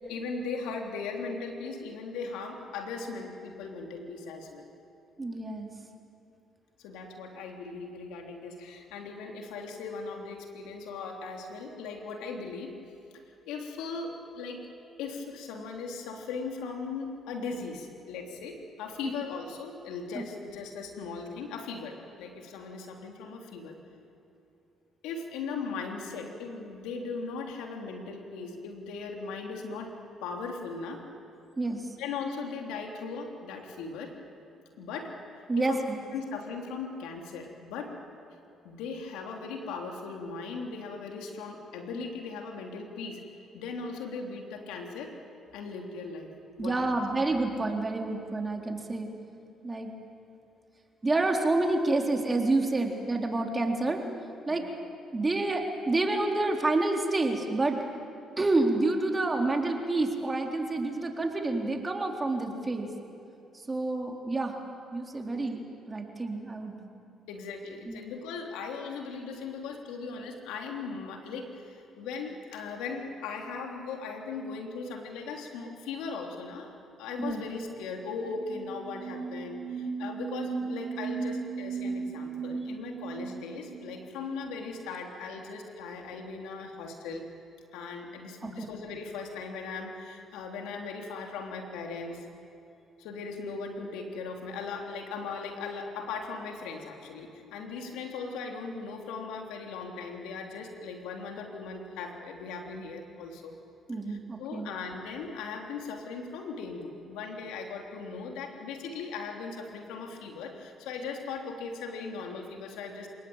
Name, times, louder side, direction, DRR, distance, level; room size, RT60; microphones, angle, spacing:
voice 1, 0.1-4.7 6.8-12.7 13.1-14.6 15.0-23.8 25.0-29.9 30.2-31.0 32.0-34.1 34.8-35.1 35.6-35.8 36.1-38.0 38.6-43.2 43.5-45.1 45.5-46.3 46.6-46.9 54.5-54.7 65.3-65.5 67.3-76.7 77.0-87.3 87.7-92.3 93.0-103.5 104.1-113.1, left 4 dB, 85° left, 2 dB, 3.4 m, -38 dB
voice 2, 5.2-5.7 20.1-20.2 31.6-31.8 35.5-36.0 46.6-49.1 49.6-49.9 51.0-54.0 54.5-54.6 55.1-57.8 58.4-62.9 63.7-64.6 64.9-65.6 65.9-66.8 67.9-68.0 77.2-77.4 88.4-88.7 103.9-104.7, right 2 dB, 25° right, 2 dB, 3.8 m, -28 dB
sound 1, 77.9-78.0 78.2-83.9, right 5 dB, 80° right, 5.9 m, -36 dB
27.5 x 19.0 x 9.0 m, 2.8 s
supercardioid pair, 70°, 0 cm